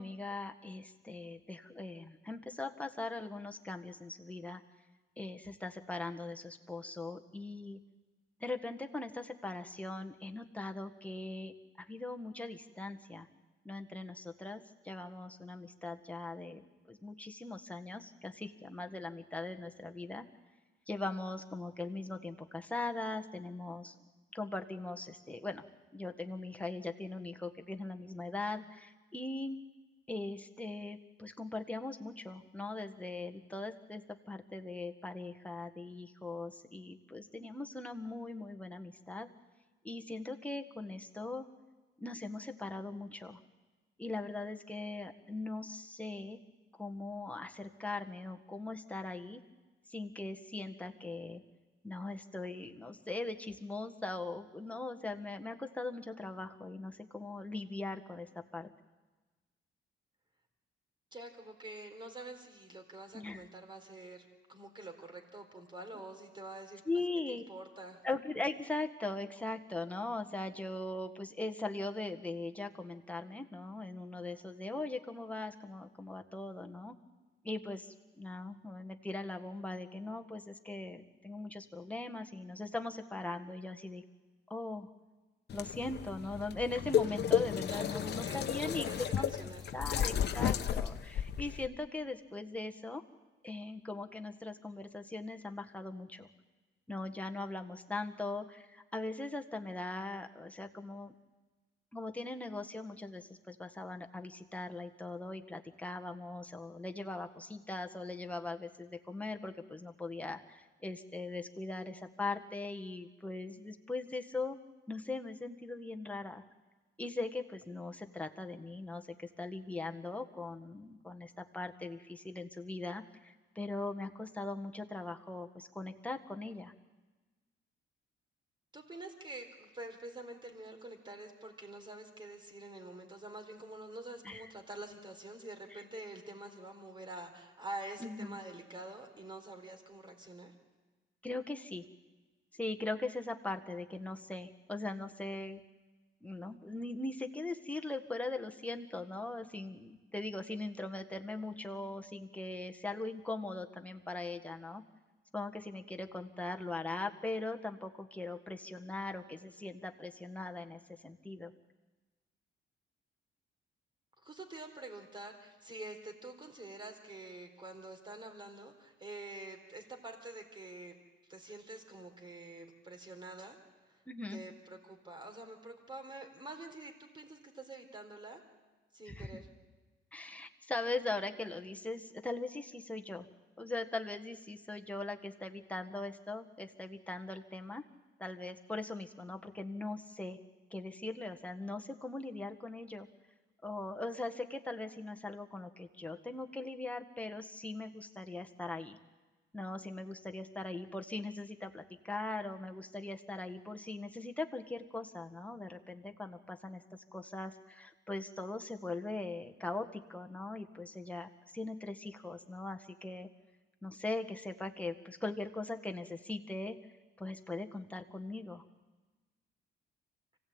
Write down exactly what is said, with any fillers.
amiga, este, dejó eh, empezó a pasar algunos cambios en su vida, eh, se está separando de su esposo y de repente con esta separación he notado que ha habido mucha distancia, ¿no? Entre nosotras, llevamos una amistad ya de pues muchísimos años, casi ya más de la mitad de nuestra vida. Llevamos como que el mismo tiempo casadas, tenemos compartimos, este, bueno, yo tengo mi hija y ella tiene un hijo que tiene la misma edad y, este, pues compartíamos mucho, ¿no? Desde el toda es esta parte de pareja, de hijos y, pues, teníamos una muy, muy buena amistad, y siento que con esto nos hemos separado mucho. Y la verdad es que no sé cómo acercarme o cómo estar ahí sin que sienta que no estoy, no sé, de chismosa o no, o sea, me me ha costado mucho trabajo y no sé cómo lidiar con esta parte. Ya, como que no sabes si lo que vas a comentar va a ser como que lo correcto o puntual, o si te va a decir: "Pues, ¿qué te Sí, importa?". o que exacto, exacto, ¿no? O sea, yo, pues, eh, salió de de ella a comentarme, ¿no? En uno de esos de: "Oye, ¿cómo vas? ¿Cómo cómo va todo?", ¿no? Y, pues, no, me tira la bomba de que: "No, pues, es que tengo muchos problemas y nos estamos separando", y yo así de: "Oh, lo siento", ¿no? No, en ese momento de verdad no no sabía No ni qué sabes qué reaccionar. contestar, exacto. Y siento que después de eso, eh, como que nuestras conversaciones han bajado mucho. No, ya no hablamos tanto. A veces hasta me da, o sea, como como tiene negocio, muchas veces, pues, pasaban a visitarla y todo, y platicábamos, o le llevaba cositas, o le llevaba a veces de comer, porque, pues, no podía, este, descuidar esa parte. Y, pues, después de eso, no sé, me he sentido bien rara. Y sé que, pues, no se trata de mí, ¿no? Sé que está lidiando con con esta parte difícil en su vida, pero me ha costado mucho trabajo, pues, conectar con ella. ¿Tú opinas que, pues, precisamente el miedo al conectar es porque no sabes qué decir en el momento? O sea, más bien como no no sabes cómo tratar la situación, si de repente el tema se va a mover a a ese Ujú. tema delicado y no sabrías cómo reaccionar. Creo que sí. Sí, creo que es esa parte de que no sé, o sea, no sé, no, ni ni sé qué decirle fuera de lo siento, ¿no? Sin, te digo, sin entrometerme mucho, sin que sea algo incómodo también para ella, ¿no? Supongo que si me quiere contar, lo hará, pero tampoco quiero presionar o que se sienta presionada en ese sentido. Justo te iba a preguntar si, este, tú consideras que cuando están hablando, eh, esta parte de que te sientes como que presionada, Ujú. te preocupa. O sea, me preocupa, me más bien si tú piensas que estás evitándola sin querer. ¿Sabes? Ahora que lo dices, tal vez sí, sí soy yo. O sea, tal vez sí, sí soy yo la que está evitando esto, está evitando el tema, tal vez por eso mismo, ¿no? Porque no sé qué decirle, o sea, no sé cómo lidiar con ello. O o sea, sé que tal vez sí no es algo con lo que yo tengo que lidiar, pero sí me gustaría estar ahí, ¿no? Sí me gustaría estar ahí por si necesita platicar, o me gustaría estar ahí por si necesita cualquier cosa, ¿no? De repente, cuando pasan estas cosas, pues todo se vuelve caótico, ¿no? Y pues ella, pues tiene tres hijos, ¿no? Así que, no sé, que sepa que, pues cualquier cosa que necesite, pues puede contar conmigo.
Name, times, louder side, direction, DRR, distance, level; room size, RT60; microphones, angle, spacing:
voice 1, 0.0-4.6 5.2-7.8 8.4-13.3 13.6-16.6 16.9-20.2 20.9-23.9 24.3-25.6 25.9-29.6 30.1-39.3 39.8-41.5 42.0-43.4 44.0-46.4 46.8-49.4 49.9-51.4 51.8-58.7 63.1-63.4 66.9-67.4 68.0-77.0 77.4-84.0 84.5-84.9 85.5-89.3 89.7-93.0 93.4-96.3 96.9-101.1 101.9-114.6 114.9-116.4 117.0-126.7 134.2-134.5 135.7-135.8 138.0-138.4 141.2-141.9 142.5-145.6 146.2-154.8 155.3-161.5 174.1-174.4 179.1-179.3 180.1-183.2 183.6-187.8 188.2-190.4 190.7-193.1 193.6-199.0 199.5-206.8 207.1-213.3 213.8-216.8 217.2-218.6, left 2 dB, 5° left, 3 dB, 1.7 m, -40 dB
voice 2, 61.1-67.0 67.3-68.0 87.7-89.7 128.7-140.5 164.2-170.9 171.3-173.6 173.9-174.0 174.3-178.4 178.9-179.4, right 2 dB, 25° right, 6 dB, 4.0 m, -47 dB
sound 1, 85.5-91.7, left 9 dB, 55° left, 1.0 m, -33 dB
25.0 x 16.5 x 8.8 m, 1.2 s
cardioid pair, 90°, 20 cm